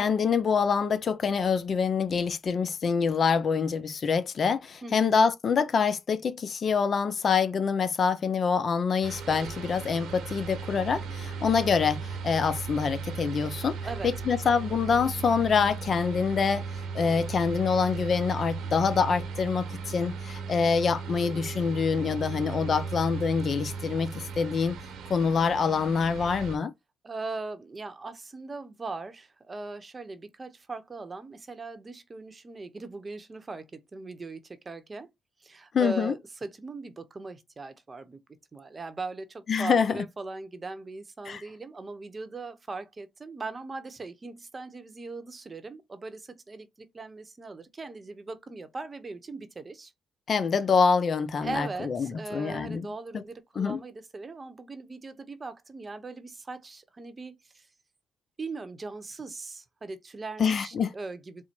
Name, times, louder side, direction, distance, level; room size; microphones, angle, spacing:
voice 1, 0.0-13.8 14.0-16.6 16.9-24.8 25.1-26.7 35.7-36.1 39.5-40.0 41.3-41.4 50.3-52.9 53.1-53.2 53.6-53.8 60.4-60.9, left 5 dB, 50° left, 0.6 m, -26 dB
voice 2, 4.8-5.1 13.8-14.1 27.0-35.1 35.4-38.2 38.5-49.9 51.4-57.7 58.4-61.4, right 3 dB, 30° right, 0.8 m, -39 dB
sound 1, 9.0-26.6, right 5 dB, 80° right, 1.2 m, -36 dB
4.4 x 2.1 x 4.2 m
cardioid pair, 90°, 0 cm